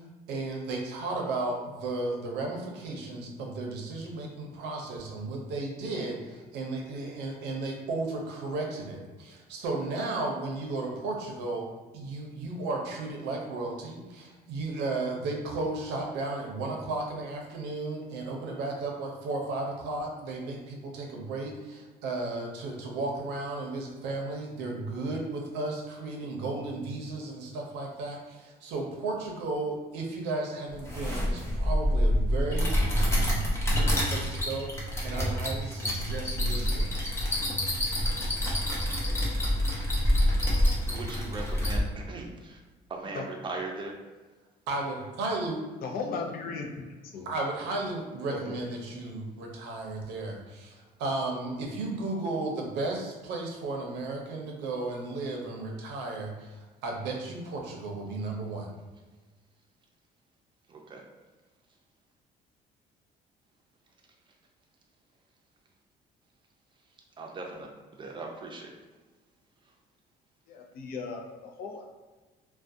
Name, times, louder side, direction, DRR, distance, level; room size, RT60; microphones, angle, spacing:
voice 1, 0.3-11.6 11.9-32.7 33.7-36.9 44.7-45.6 47.3-58.7, right 2 dB, 85° right, 0 dB, 0.6 m, -34 dB
sound 1, 30.8-41.8, equal, 15° left, 0.7 m, -27 dB
voice 2, 40.6-42.6 42.9-43.9 47.2-47.3 60.7-61.0 67.2-67.7 67.9-68.7, right 3 dB, 30° right, 1 dB, 0.5 m, -39 dB
voice 3, 45.8-47.3 48.3-48.6 70.5-71.8, left 4 dB, 60° left, 2 dB, 0.5 m, -37 dB
2.4 x 2.2 x 2.6 m, 1.3 s
cardioid pair, 110°, 17 cm